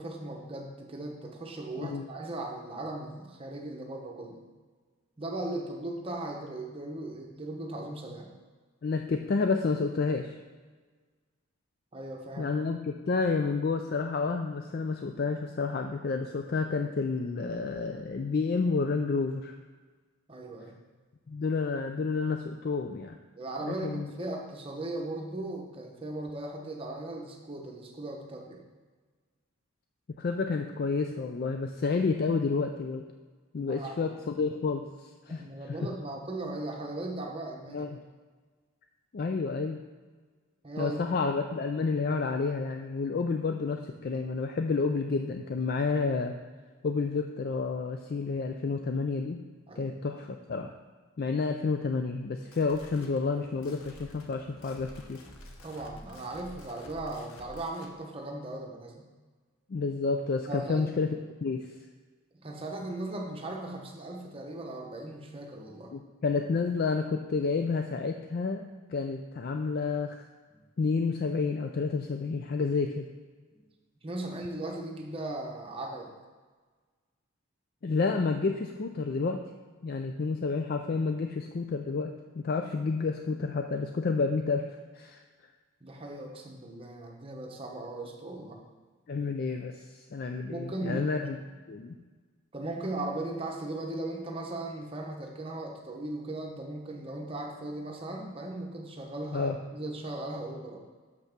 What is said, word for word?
فخمة بجد كده، انت تخش جواها تبقى عايز على العالم الخارجي اللي بره كله. ده بقى اللي التابلو بتاعها يضرب له تعظيم سلام. انا ركبتها بس ما سوقتهاش. ايوه فاهم. يعني انا ركبتها هي من جوه الصراحه وهم، بس انا ما سوقتهاش الصراحه قبل كده. اللي سوقتها كانت البي ام والرانج روفر. ايوه ايوه دول دول اللي انا سوقتهم يعني. العربية اللي كانت فيها اقتصادية برضه كان فيها برضه أي حد يقدر عليها السكودا السكودا أوكتافيا. الكتابة كانت كويسة والله، بس عليت أوي دلوقتي برضه، مبقتش فيها ما اقتصادية خالص. ما أنا بقول لك مع كل ما احنا بنرجع بقى ألمانيا. آه. أيوه أيوه هي هي صح. والله. العربيات الألماني اللي يعلى عليها يعني، والأوبل برضه نفس الكلام. أنا بحب الأوبل جدا، كان معايا أوبل فيكتورا سي اللي هي ألفين وتمانية دي، أيوه كانت تحفة بصراحة، مع إنها ألفين وتمانية بس فيها أوبشنز والله مش موجودة في ألفين وخمسة وعشرين في عربيات كتير. طبعا أنا عارف العربية العربية عملت طفرة جامدة أوي لما نزلت. بالظبط، بس كان فيها آه، مشكلة في التكييف. كان ساعتها نزلت مش عارف بخمسين ألف تقريبا أو أربعين مش فاكر والله. كانت نازلة، أنا كنت جايبها ساعتها كانت عاملة اتنين وسبعين أو تلاتة وسبعين حاجة زي كده. اتنين وسبعين دلوقتي دي تجيب بيها عجلة. لا ما تجيبش سكوتر دلوقتي، يعني اتنين وسبعين حرفيا ما تجيبش سكوتر دلوقتي، ما تعرفش تجيب بيها سكوتر، حتى السكوتر بقى بمية ألف. ده حقيقة أقسم بالله يعني الدنيا بقت صعبة أوي يا اسطى والله. اعمل ايه بس، انا اعمل ايه يعني ممكن انا. طب ممكن العربية اللي انت عايز تجيبها دي لو انت مثلا فاهم هتركنها وقت طويل وكده، انت ممكن لو انت قاعد فاضي مثلا فاهم ممكن تشغلها اه تنزل تشغل عليها اوبر.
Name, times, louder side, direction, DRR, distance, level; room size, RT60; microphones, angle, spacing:
voice 1, 0.0-4.4 5.2-8.3 11.9-12.6 20.3-20.8 23.3-28.6 33.6-34.2 35.3-37.9 40.6-41.2 49.7-49.9 55.6-59.0 60.5-60.9 62.3-65.9 74.0-76.1 85.8-88.6 90.5-91.1 92.5-100.8, right 2 dB, 25° right, 1 dB, 1.0 m, -38 dB
voice 2, 1.8-2.1 8.8-10.4 12.4-19.6 21.3-23.2 23.6-24.1 30.2-33.0 33.5-35.8 37.7-37.9 39.1-39.8 40.8-46.3 46.8-49.4 49.8-50.7 51.2-55.2 59.7-61.7 65.9-68.6 68.9-70.2 70.8-73.1 77.8-79.4 79.8-84.7 84.9-85.2 89.1-91.4 91.7-92.0 99.3-99.6, left 4 dB, 45° left, 5 dB, 0.4 m, -30 dB
sound 1, 52.3-57.9, left 1 dB, 75° left, 1.0 m, -51 dB
6.7 x 5.7 x 5.9 m, 1.4 s
head